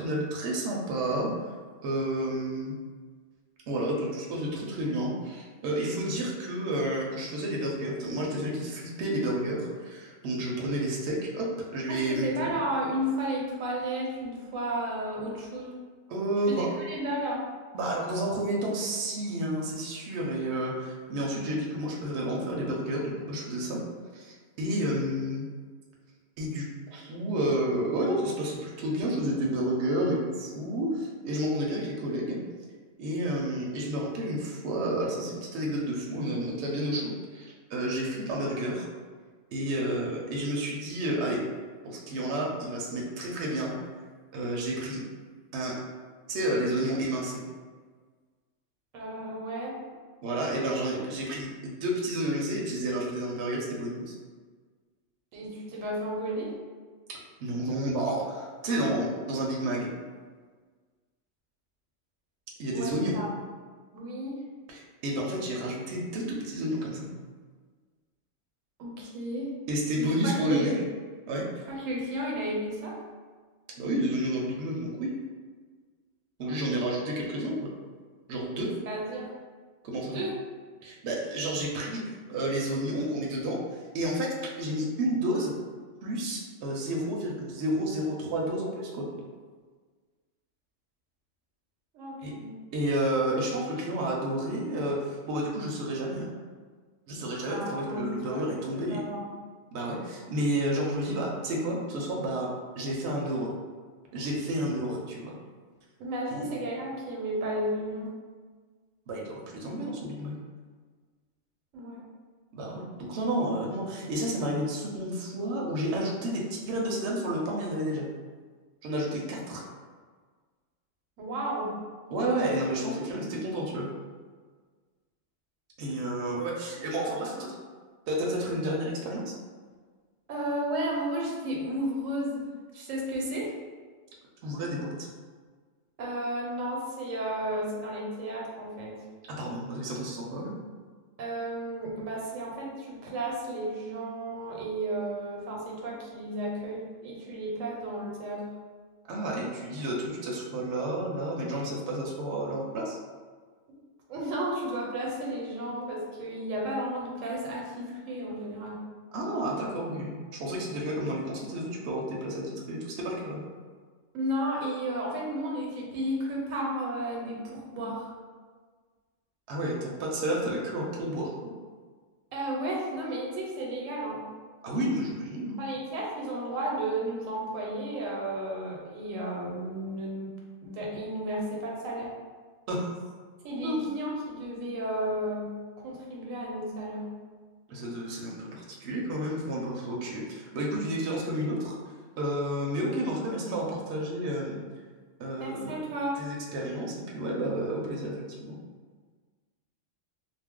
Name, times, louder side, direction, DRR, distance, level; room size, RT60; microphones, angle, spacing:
voice 1, 0.0-1.3 1.8-2.7 3.7-12.6 16.1-16.7 17.7-23.8 24.1-25.5 26.4-32.4 33.0-38.9 39.5-41.4 41.8-43.7 44.3-45.0 45.5-45.7 46.3-47.4 50.2-54.1 57.4-59.9 62.6-63.2 64.7-67.1 69.7-70.7 71.3-71.5 73.8-75.1 76.4-77.7 78.3-78.7 79.8-80.2 80.8-85.5 86.0-89.0 92.2-92.3 92.7-96.3 97.1-99.0 99.7-102.5 102.7-103.5 104.1-105.4 106.3-106.5 109.1-110.4 112.5-118.1 118.8-119.6 122.1-123.9 125.8-127.5 128.1-129.3 134.4-135.1 139.3-140.6 149.1-153.0 159.1-163.4 169.5-171.5 174.6-175.6 182.7-182.9 183.6-184.1 187.7-191.8 192.2-194.6 195.2-195.7 196.2-198.6, right 1 dB, 65° right, -2 dB, 0.8 m, -31 dB
voice 2, 11.9-15.7 16.5-17.4 48.9-49.8 55.3-56.5 62.7-63.3 63.9-64.4 68.8-69.5 70.0-70.8 71.7-73.0 76.4-76.6 78.6-79.3 80.0-80.3 91.9-92.5 97.4-98.4 98.9-99.3 106.0-108.1 111.7-112.0 121.2-121.8 126.8-127.5 130.3-132.4 132.7-133.6 136.0-139.0 141.2-148.5 154.1-158.8 164.1-168.1 172.3-174.2 175.6-180.3 180.6-182.1 183.4-185.5 185.8-187.1 195.4-196.2, right 1 dB, 85° right, -2 dB, 1.0 m, -33 dB
2.5 x 2.0 x 3.5 m, 1.5 s
omnidirectional pair, 1.3 m